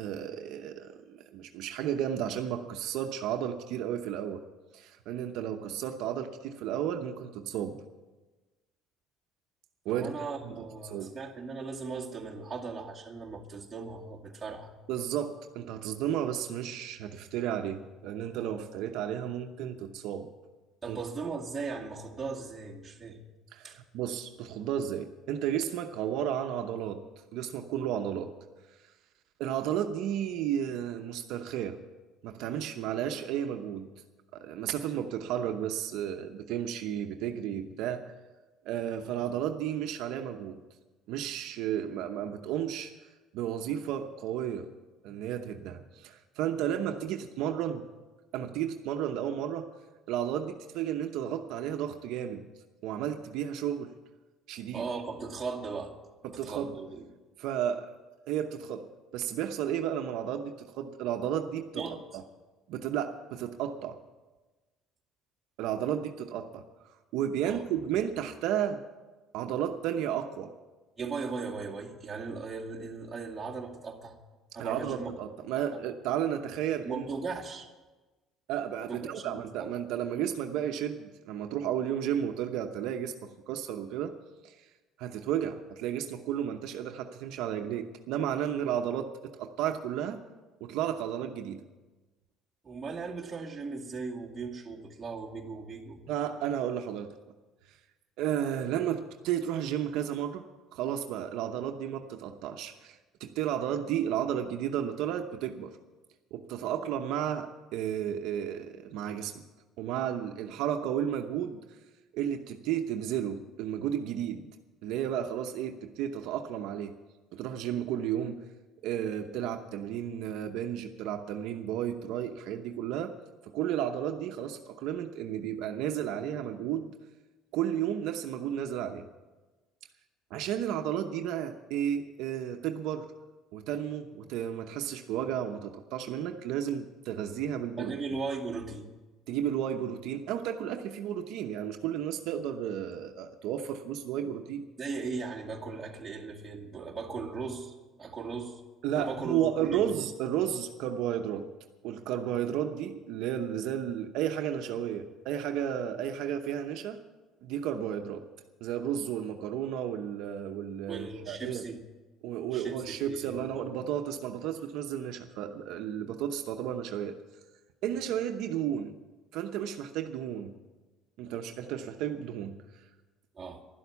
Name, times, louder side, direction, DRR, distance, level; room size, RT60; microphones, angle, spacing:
voice 1, 0.0-4.4 4.7-7.8 9.8-10.1 10.4-10.6 10.9-11.1 14.9-20.3 20.9-21.0 23.5-27.0 27.3-28.3 29.4-31.8 32.2-33.9 34.3-38.1 38.6-40.6 41.1-42.9 43.3-44.7 45.0-47.9 48.3-49.7 50.1-52.5 52.8-53.9 54.5-54.8 56.2-56.8 57.4-57.9 58.3-58.9 59.1-61.8 62.7-64.0 65.6-66.6 67.1-68.8 69.3-70.5 74.6-77.0 78.5-84.1 84.4-84.7 85.0-90.2 90.6-91.6 96.1-97.2 97.7-97.8 98.2-105.8 106.3-109.4 109.8-111.6 112.1-114.5 114.8-117.0 117.3-118.4 118.8-123.1 123.4-126.9 127.5-129.1 130.3-133.1 133.5-137.9 139.3-144.7 148.8-151.5 151.8-157.0 157.4-158.3 158.6-161.6 162.2-167.2 167.8-169.0 169.3-170.5 171.2-172.6, right 10 dB, 75° right, 5 dB, 0.8 m, -33 dB
voice 2, 9.9-14.7 20.8-23.2 23.6-23.8 54.7-55.9 56.4-57.0 61.7-62.0 67.4-67.6 71.0-74.2 74.5-75.2 75.6-75.7 76.8-77.7 78.9-79.7 92.6-96.0 137.8-138.9 144.8-148.6 148.9-149.9 160.9-161.8 162.5-163.5 173.3-173.6, right 4 dB, 20° right, -3 dB, 2.3 m, -38 dB
12.0 x 11.5 x 8.3 m, 1.2 s
cardioid pair, 135°, 0 cm